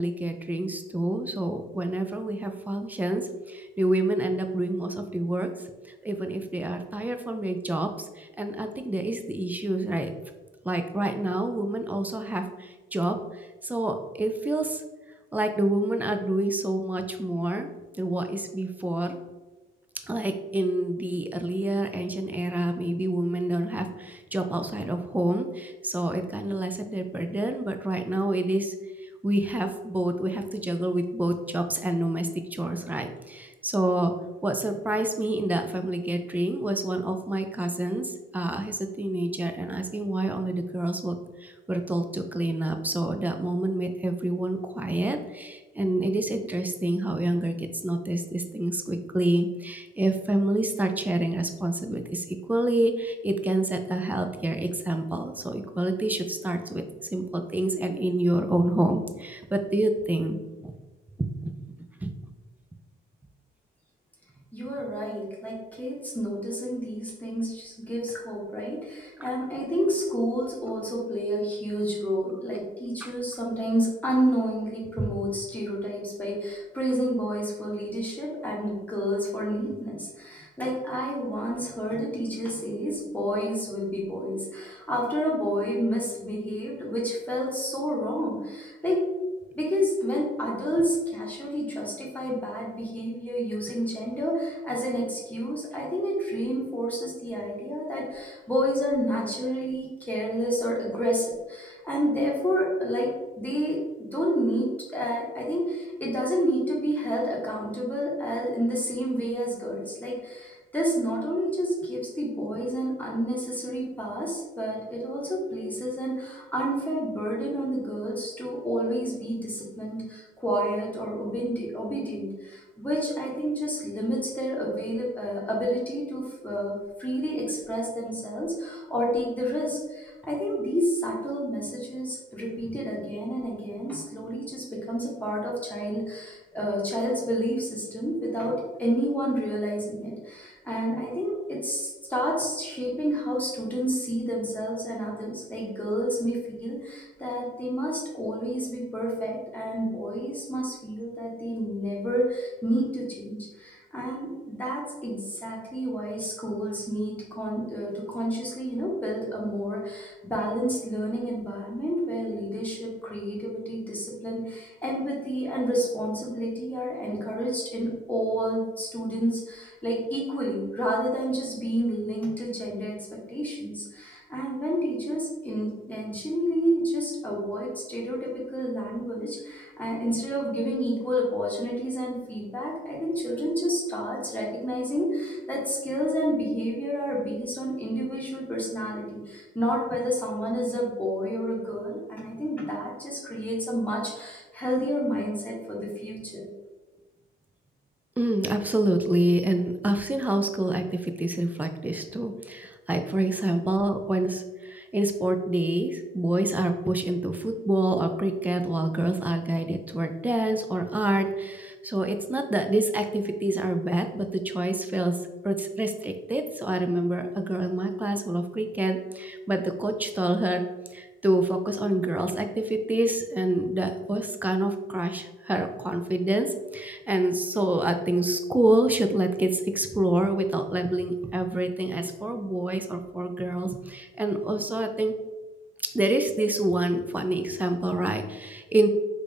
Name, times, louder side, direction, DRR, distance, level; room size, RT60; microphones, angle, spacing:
voice 1, 0.0-5.5 5.8-7.9 8.2-10.1 10.6-14.8 15.3-17.7 18.0-19.2 20.1-28.7 29.0-34.1 34.4-56.8 57.1-60.7 61.4-61.5 62.0-62.2 73.0-73.1 198.2-215.2 215.4-220.6 220.9-235.1 235.9-238.9, right 1 dB, 10° right, 6 dB, 0.4 m, -27 dB
voice 2, 64.5-89.0 89.5-103.1 103.4-196.5, equal, 10° left, -4 dB, 1.1 m, -29 dB
3.3 x 2.5 x 3.5 m, 1.2 s
cardioid pair, 90°, 20 cm